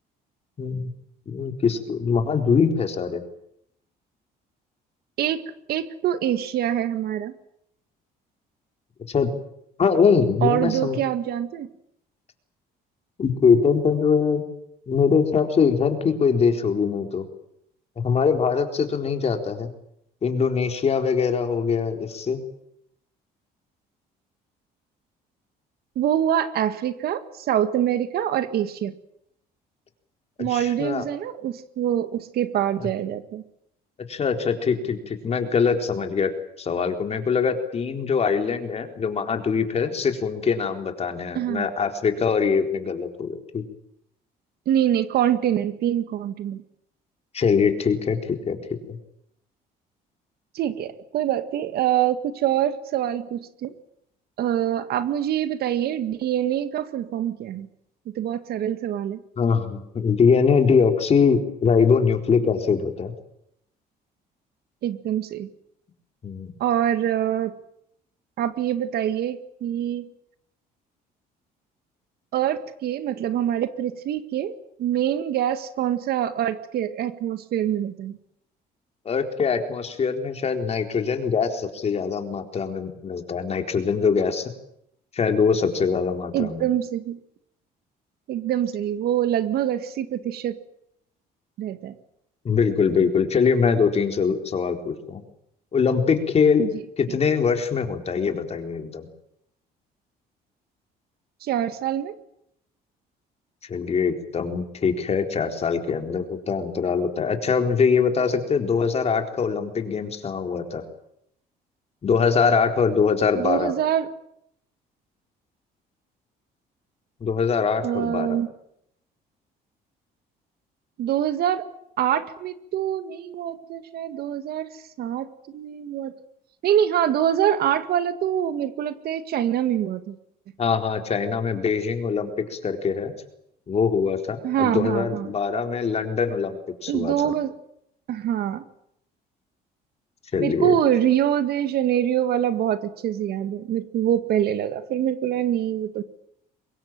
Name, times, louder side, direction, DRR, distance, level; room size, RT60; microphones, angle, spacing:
voice 1, 0.6-0.9 1.3-3.2 9.1-9.3 9.8-11.0 13.2-14.4 14.9-17.3 18.0-19.7 20.2-22.4 30.5-31.1 34.1-36.3 36.6-43.6 47.3-49.0 59.4-63.1 66.2-66.5 79.1-84.5 85.1-86.7 92.4-95.2 95.7-99.1 103.7-110.8 112.0-113.7 117.2-118.4 130.6-133.1 133.7-137.1 140.3-140.7, left 6 dB, 40° left, 5 dB, 4.1 m, -23 dB
voice 2, 5.7-7.3 10.4-11.7 26.0-28.9 30.4-33.4 41.4-41.7 44.7-46.6 50.5-53.7 54.4-57.7 58.2-59.2 64.8-65.5 66.6-67.5 68.4-70.1 72.3-78.2 86.3-87.2 88.3-90.6 91.6-91.9 96.6-96.8 101.4-102.2 113.4-114.1 117.8-118.5 121.0-121.6 122.0-126.1 126.6-130.2 134.4-135.3 136.9-137.5 138.1-138.6 140.4-146.0, right 10 dB, 70° right, 11 dB, 1.9 m, -25 dB
24.0 x 21.5 x 9.0 m, 0.73 s
cardioid pair, 110°, 17 cm